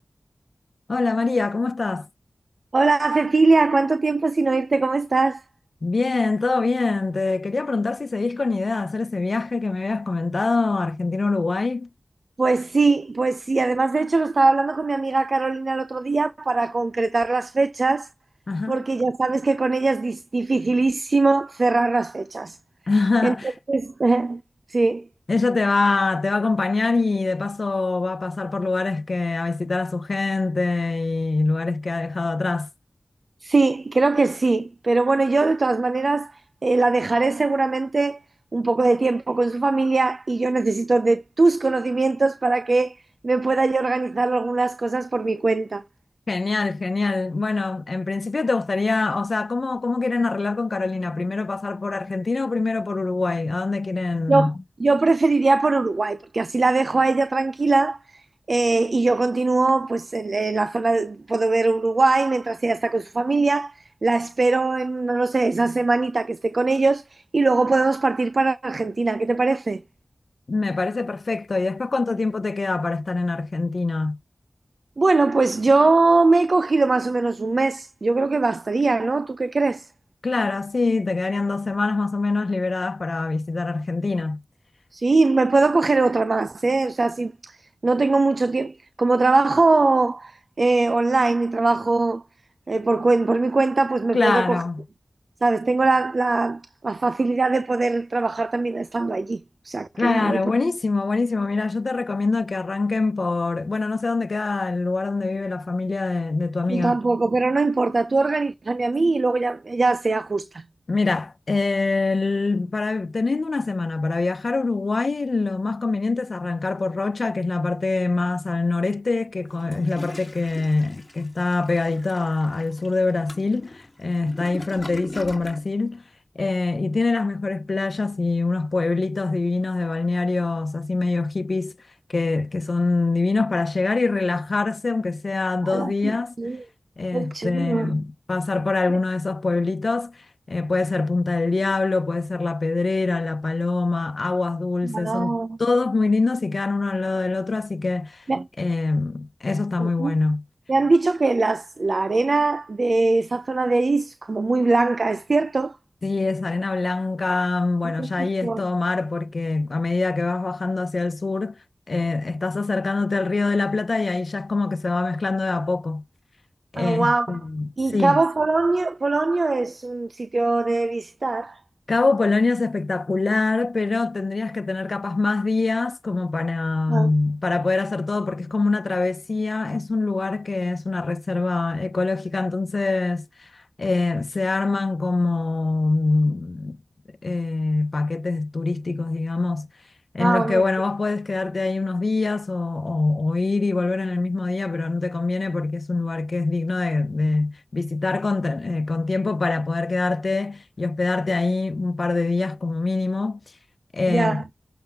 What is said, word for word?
Hola María, ¿cómo estás? Hola Cecilia, ¿cuánto tiempo sin oírte? ¿Cómo estás? Bien, todo bien. Te quería preguntar si seguís con idea de hacer ese viaje que me habías comentado, Argentina-Uruguay. Pues sí, pues sí. Además, de hecho, lo estaba hablando con mi amiga Carolina el otro día para concretar las fechas, Ajá. porque ya sabes que con ella es dis- dificilísimo cerrar las fechas. Entonces, sí. Ella te va, te va a acompañar y de paso va a pasar por lugares que a visitar a su gente y lugares que ha dejado atrás. Sí, creo que sí, pero bueno, yo de todas maneras eh, la dejaré seguramente un poco de tiempo con su familia y yo necesito de tus conocimientos para que me pueda yo organizar algunas cosas por mi cuenta. Genial, genial. Bueno, en principio te gustaría, o sea, ¿cómo, cómo quieren arreglar con Carolina? ¿Primero pasar por Argentina o primero por Uruguay? ¿A dónde Yo, quieren? yo preferiría por Uruguay, porque así la dejo a ella tranquila eh, y yo continúo pues en, en la zona, puedo ver Uruguay mientras ella está con su familia, la espero en, no lo sé, esa semanita que esté con ellos y luego podemos partir para Argentina. ¿Qué te parece? Me parece perfecto. ¿Y después cuánto tiempo te queda para estar en Argentina? Bueno, pues yo me he cogido más o menos un mes. Yo creo que bastaría, ¿no? ¿Tú qué crees? Claro, sí, te quedarían dos semanas más o menos liberadas para visitar Argentina. Sí, me puedo coger otra más, ¿eh? O sea, si no tengo mucho tiempo. Como trabajo eh, online y trabajo eh, por, cuen- por mi cuenta, pues me puedo coger, Claro, ¿sabes? Tengo la, la- la facilidad de poder trabajar también estando allí. O sea, que no hay claro, problema. buenísimo, buenísimo. Mira, yo te recomiendo que arranquen por, bueno, no sé dónde queda el lugar donde vive la familia de, de tu amiga. Tampoco, pero no importa. Tú organízame a mí y luego ya, ya se ajusta. Mira, el- para, teniendo una semana para viajar a Uruguay, lo más conveniente es arrancar por Rocha, que es la parte más al noreste, que co- es la parte que, que está pegadita al sur de Brasil, eh, está ahí fronterizo con Brasil, eh, y tiene las mejores playas y unos pueblitos divinos de balnearios así medio hippies, que, que son divinos para llegar y relajarse, aunque sea dos días, Qué este, chulo. pasar por alguno de esos pueblitos. Eh, puede ser Punta del Diablo, puede ser La Pedrera, La Paloma, Aguas Dulces, son Ah, todos muy lindos y quedan uno al lado del otro, así que me, eh, eso está muy bueno. me han dicho que las, la arena de esa zona de ahí es como muy blanca, ¿es cierto? Sí, es arena blanca, bueno, ya ahí es todo mar porque a medida que vas bajando hacia el sur, eh, estás acercándote al Río de la Plata y ahí ya es como que se va mezclando de a poco. Ah, wow. Este, Y sí. Cabo Polonio, Polonio es un sitio de visitar. Cabo Polonio es espectacular, pero tendrías que tener capaz más días como para, Ah, mm, para poder hacer todo, porque es como una travesía, es un lugar que es una reserva ecológica, entonces eh, se arman como mm, eh, paquetes turísticos, digamos, en los ah, que, muy bueno, vos bien. podés quedarte ahí unos días o, o- o ir y volver en el mismo día, pero no te conviene porque es un lugar que es digno de, de visitar con, te- eh, con tiempo para poder quedarte y hospedarte ahí un par de días como mínimo. Eh, Ya.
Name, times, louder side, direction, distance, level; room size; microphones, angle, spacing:
voice 1, 0.9-2.1 5.8-11.9 18.5-18.8 22.9-23.5 25.3-32.7 46.3-54.5 70.5-74.2 80.2-84.4 94.1-94.8 100.0-107.0 110.9-126.0 126.3-131.8 132.1-136.3 137.0-140.2 140.5-148.2 148.6-150.4 156.0-161.6 161.9-166.0 166.7-168.2 171.9-186.8 187.2-189.7 190.1-203.4 203.9-204.4, left 3 dB, 65° left, 0.8 m, -24 dB
voice 2, 2.7-5.4 12.4-18.1 18.7-22.6 23.2-23.3 23.7-24.4 24.7-25.1 33.4-38.2 38.5-43.0 43.2-45.8 54.3-54.5 54.8-69.8 75.0-79.9 84.9-92.2 92.7-94.6 95.4-100.4 106.7-110.6 135.7-136.6 137.1-137.9 144.8-145.6 148.3-148.5 149.8-150.1 150.7-155.7 157.8-158.6 166.8-167.4 167.8-171.6 176.9-177.1 190.2-190.6 204.1-204.4, right 3 dB, 65° right, 0.6 m, -21 dB
Toilet flush, 119.5-125.7, left 1 dB, 20° left, 2.1 m, -41 dB
7.9 x 6.8 x 3.7 m
wide cardioid pair, 70°, 0 cm